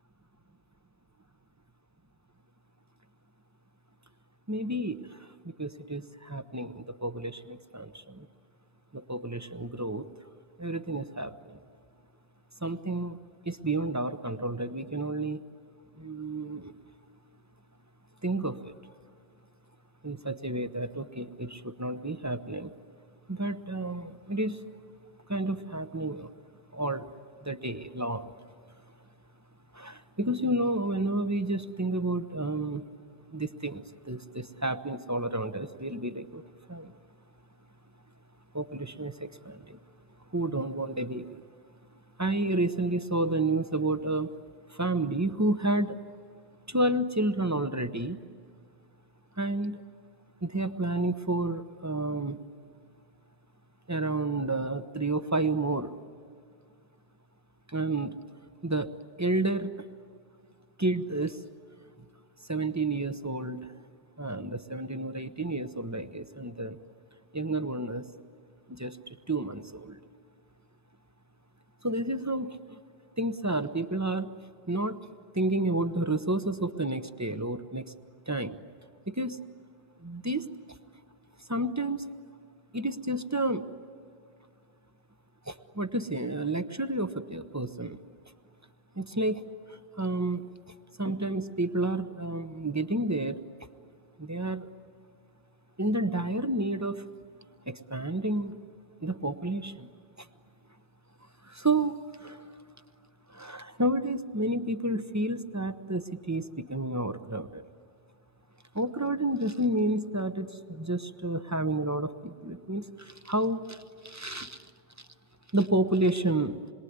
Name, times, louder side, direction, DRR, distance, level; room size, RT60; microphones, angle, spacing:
voice 1, 4.5-5.0 5.4-8.3 8.9-10.1 10.6-11.6 12.6-13.2 13.5-15.4 16.0-16.7 18.2-18.7 20.0-22.7 23.3-24.6 25.3-26.3 26.7-27.1 27.4-28.3 29.7-32.8 33.3-36.4 36.7-36.9 38.5-39.8 40.3-41.4 42.2-44.3 44.7-46.0 46.7-48.2 49.4-49.8 50.4-52.4 53.9-56.0 57.7-58.2 58.6-58.9 59.2-59.7 60.8-61.4 62.5-63.7 64.2-66.8 67.3-68.0 68.7-69.0 69.3-70.0 71.8-72.8 73.2-74.4 74.7-75.0 75.3-77.8 78.3-78.6 79.1-79.4 80.0-80.5 81.5-82.1 82.7-83.6 85.5-88.0 89.0-89.4 89.7-90.4 91.0-93.4 94.2-94.7 95.8-97.0 97.7-98.6 99.0-99.9 100.2-100.3 101.4-102.5 103.3-107.6 108.7-113.8 114.0-114.6 115.5-116.6, right 2 dB, 20° right, 10 dB, 0.8 m, -30 dB
27.5 x 22.5 x 9.6 m, 2.3 s
omnidirectional pair, 1.0 m